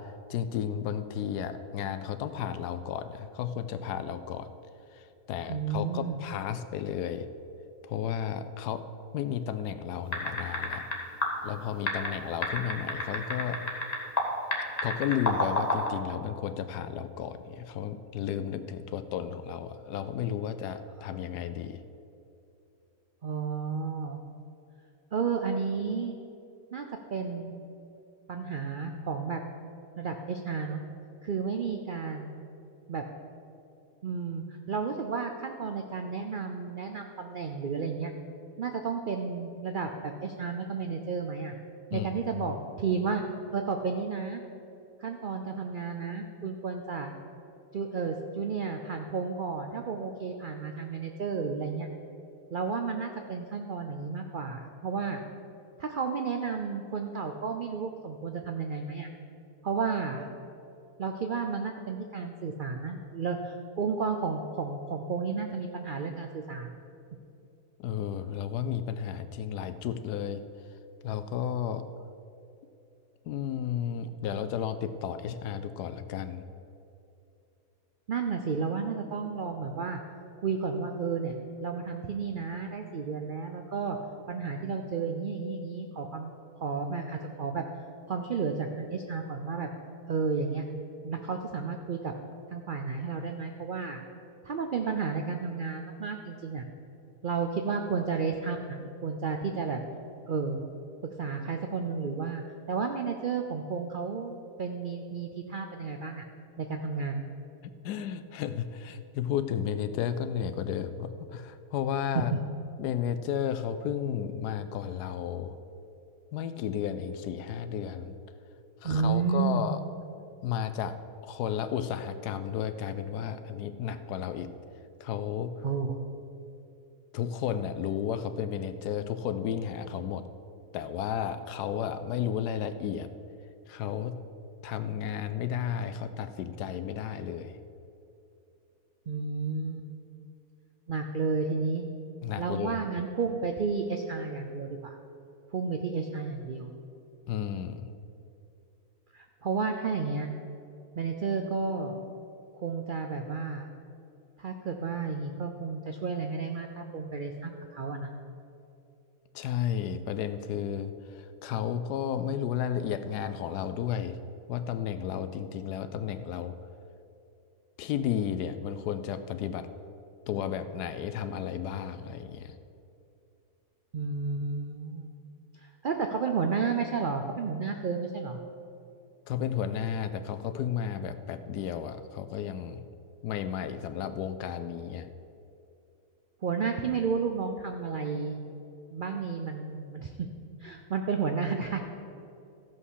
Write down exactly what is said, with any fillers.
จริงๆบางทีอ่ะงานเขาต้องผ่านเราก่อนนะเขาควรจะผ่านเราก่อนแต่อืเขาก็พามสไปเลยเพราะว่าเขาไม่มีตำแหน่งเราในงานแล้วแล้วพอมีตำแหน่งเราขึ้นมาใหม่เขาก็เขาก็ลืมไปว่าจริงๆแล้วมันควรจะผ่านเราก่อนเนี่ยเขาลืมนึกถึงตัวตนของเราอะเราก็ไม่รู้ว่าจะทำยังไงดีอ๋อเอออันนี้น่าจะเป็นปัญหาของแบบระดับ เอช อาร์ เนอะคือไม่มีการแบบอืมเรารู้สึกว่าขั้นตอนในการแนะนำแนะนำตำแหน่งหรืออะไรเงี้ยน่าจะต้องเป็นระดับแบบ เอช อาร์ ไม่ก็ Manager ไหมอ่ะในอืมการที่จะบอกทีมว่าเออต่อไปนี้นะขั้นตอนการทำงานนะคุณควรจะจูเออจูเนียผ่านพรมก่อนถ้าพรมโอเคผ่านมาทาง Manager หรืออะไรเงี้ย เราว่ามันน่าจะเป็นขั้นตอนอย่างนี้มากกว่า เพราะว่าถ้าเขาไม่แนะนำคนเก่าก็ไม่รู้สมควรจะทำยังไงไหมอ่ะเพราะว่าเราคิดว่ามันน่าจะเป็นที่การสื่อสารนะแล้วองค์กรของของของพงนี้น่าจะมีปัญหาเรื่องการสื่อสารเออเราว่ามีปัญหาจริงหลายจุดเลยเราก็อืมเดี๋ยวเราจะลองติดต่อ เอช อาร์ ดูก่อนละกันนั่นน่ะสิเราว่าน่าจะต้องลองแบบว่าคุยก่อนว่าเออเนี่ยเรามาทำที่นี่นะได้สี่เดือนแล้วแล้วก็ปัญหาที่เราเจออย่างนี้อย่างนี้อย่างนี้ขอความขอแบบอาจจะขอแบบความช่วยเหลือจากทาง เอช อาร์ ก่อนว่าแบบเอออย่างเงี้ยแล้วเขาจะสามารถคุยกับทางฝ่ายไหนให้เราได้ไหมเพราะว่าถ้ามันเป็นปัญหาในการทำงานมากๆจริงๆอ่ะเราคิดว่าควรจะ raise up นะควรจะที่จะแบบเออปรึกษาใครสักคนหนึ่งหรือว่าแต่ว่า manager ของพงเขาเป็นมีมีทีท่าเป็นยังไงบ้างอ่ะในการทำงาน ที่พูดถึงเมเนเจอร์ก็เหนื่อยกว่าเดิมเพราะว่าเมเนเจอร์เขาเพิ่งมาก่อนเราไม่กี่เดือนเองสี่ห้าเดือนอืเขาก็มมาจากคนละอุตสาหกรรมด้วยกลายเป็นว่าอันนี้หนักกว่าเราอีกเขาโอ้ทุกคนน่ะรู้ว่าเขาเป็นเมเนเจอร์ทุกคนวิ่งหาเขาหมดแต่ว่าเขาอ่ะไม่รู้รายละเอียดเขาทำงานไม่ได้เขาตัดสินใจไม่ได้เลย อืมหนักเลยทีนี้เราหนักเลยว่างั้นพุ่งไปที่ เอช อาร์ อชอาร์อย่างเดียวดีกว่าพุ่งไปที่ เอช อาร์ อชอาร์อย่างเดียวอืมเพราะว่าถ้าอย่างเงี้ยแมเนเจอร์ก็คงจะแบบว่าถ้าเกิดว่าอย่างนี้ก็คงจะช่วยอะไรไม่ได้มากถ้าคงไปเรซับกับเขาอะนะใช่ประเด็นคือเขาก็ไม่รู้รายละเอียดงานของเราด้วยว่าตำแหน่งเราจริงๆแล้วตำแหน่งเราที่ดีเนี่ยมันควรจะปฏิบัติตัวแบบไหนทำอะไรบ้างอะไรอย่างเงี้ยอืมเออแต่เขาเป็นหัวหน้าไม่ใช่เหรอเขาเป็นหัวหน้าเธอไม่ใช่เหรอเขาเป็นหัวหน้าแต่เขาก็เพิ่งมาแบบแป๊บเดียวอ่ะเขาก็ยังใหม่ๆสำหรับวงการนี้อะ หัวหน้าที่ไม่รู้ว่าลูกน้องทำอะไรบ้างนี้มันมันมันเป็นหัวหน้าได้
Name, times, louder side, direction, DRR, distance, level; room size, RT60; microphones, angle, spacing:
voice 1, 0.0-4.5 4.9-7.3 7.8-8.8 9.1-10.8 11.4-13.6 14.8-21.8 41.9-42.1 42.4-42.6 67.8-70.4 71.0-71.9 73.3-76.4 107.8-112.3 112.8-115.6 116.3-118.1 118.8-119.8 120.4-121.0 121.2-124.5 125.0-125.6 127.1-130.3 130.7-133.1 133.7-134.1 134.6-137.6 142.2-142.8 147.3-147.9 159.3-164.2 164.5-166.6 167.8-169.7 170.3-172.5 179.3-182.8 183.2-185.1, left 9 dB, 85° left, 10 dB, 1.2 m, -33 dB
voice 2, 5.5-6.2 23.2-24.2 25.1-26.1 26.7-27.6 28.3-29.4 30.0-30.8 31.2-32.4 32.9-33.1 34.0-38.1 38.6-41.5 41.9-43.3 43.5-44.4 45.0-47.1 47.7-51.9 52.5-55.2 55.8-59.1 59.6-60.3 61.0-66.7 78.1-80.0 80.4-81.3 81.6-84.0 84.3-86.3 86.6-87.6 88.1-89.7 90.1-90.6 91.0-92.1 92.5-94.0 94.4-96.7 97.2-99.8 100.3-100.6 101.0-106.3 106.6-107.2 112.1-112.4 118.8-119.7 125.6-126.0 139.1-139.9 140.9-141.9 142.4-145.0 145.5-146.7 149.1-150.3 151.0-151.9 152.5-153.7 154.4-158.1 173.9-175.2 175.6-178.4 186.4-188.4 188.9-190.3 190.6-191.9, right 5 dB, 75° right, 4 dB, 0.4 m, -32 dB
sound 1, 10.1-11.0 11.2-11.3 11.9-14.3 14.5-15.9, left 2 dB, 25° left, 1.4 m, -28 dB
14.0 x 5.7 x 6.3 m, 2.7 s
omnidirectional pair, 1.7 m